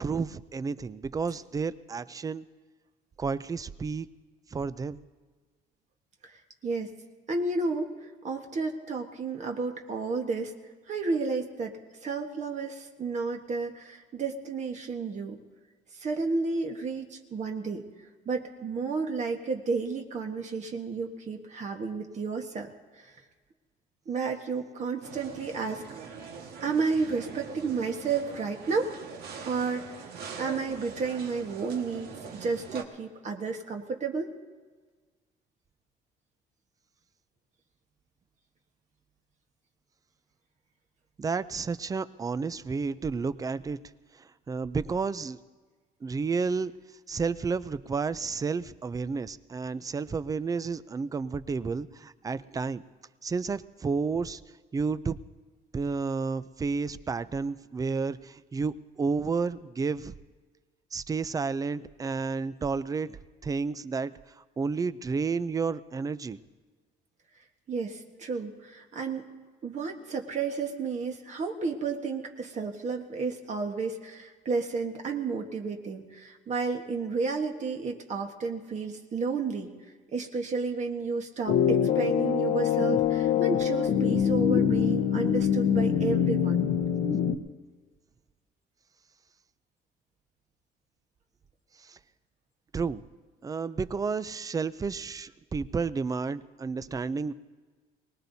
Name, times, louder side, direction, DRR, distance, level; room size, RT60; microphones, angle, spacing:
voice 1, 0.0-2.4 3.2-4.1 4.5-5.0 41.2-43.8 44.2-45.4 46.0-46.7 47.1-52.8 53.2-54.4 54.7-55.2 55.7-60.2 60.9-64.1 64.6-66.4 91.8-92.0 92.7-93.0 93.4-97.3, right 4 dB, 20° right, 16 dB, 0.5 m, -31 dB
voice 2, 7.3-7.9 8.2-10.5 10.9-15.4 15.9-17.9 18.2-22.7 23.0-23.1 24.1-25.8 26.6-28.9 29.4-30.0 30.4-34.3 67.7-69.4 69.6-79.7 80.1-86.7, right 4 dB, 45° right, 3 dB, 1.4 m, -32 dB
sound 1, 25.0-32.8, right 6 dB, 70° right, 1.6 m, -43 dB
sound 2, 81.5-87.4, left 8 dB, 70° left, 0.9 m, -24 dB
23.5 x 19.0 x 2.7 m, 1.4 s
cardioid pair, 110°, 17 cm